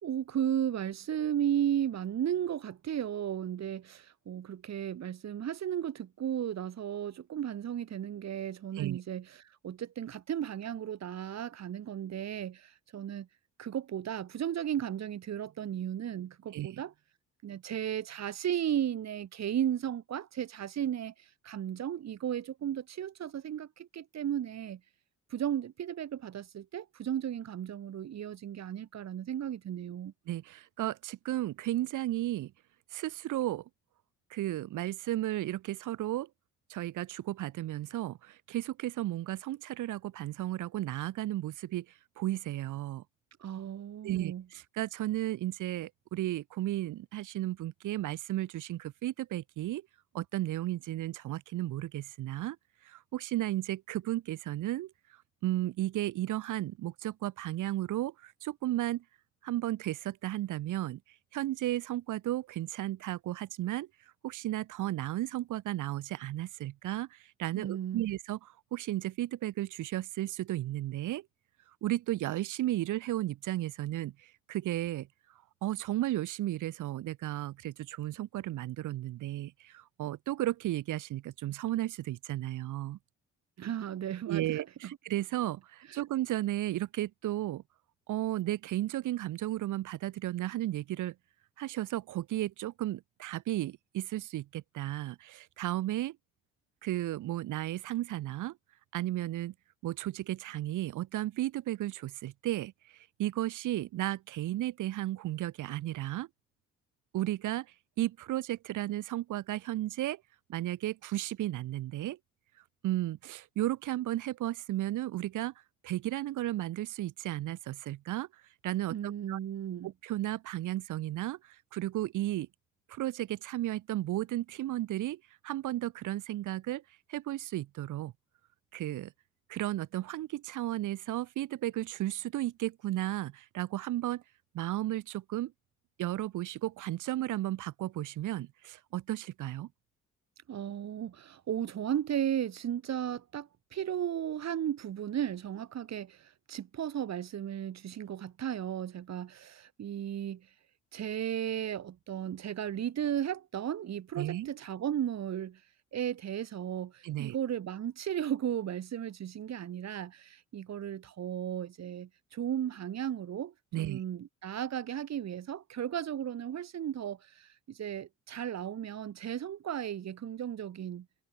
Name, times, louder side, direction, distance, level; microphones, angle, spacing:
voice 1, 0.0-13.3 13.6-16.9 17.4-21.1 21.4-24.8 25.3-30.1 43.4-44.4 67.5-68.1 83.6-84.7 85.9-86.0 118.9-119.9 140.5-150.5 150.9-155.6 155.9-171.1, right 10 dB, 60° right, 2.3 m, -35 dB
voice 2, 30.3-32.5 32.9-33.6 34.3-36.3 36.7-41.8 42.2-43.0 44.0-49.8 50.1-52.6 52.8-54.9 55.4-59.0 59.4-61.0 61.3-63.9 64.2-71.2 71.8-75.1 75.6-83.0 84.3-87.6 88.1-91.1 91.6-96.2 96.8-98.6 98.9-99.5 99.8-102.7 103.2-106.3 107.1-107.7 108.0-110.2 110.5-112.2 112.8-115.5 115.8-118.3 118.6-119.4 119.8-122.5 122.9-126.8 127.1-128.1 128.7-129.1 129.5-134.2 134.5-135.5 136.0-139.7 154.2-154.5 157.0-157.3 163.7-164.0, right 15 dB, 85° right, 3.5 m, -34 dB
cardioid pair, 90°, 30 cm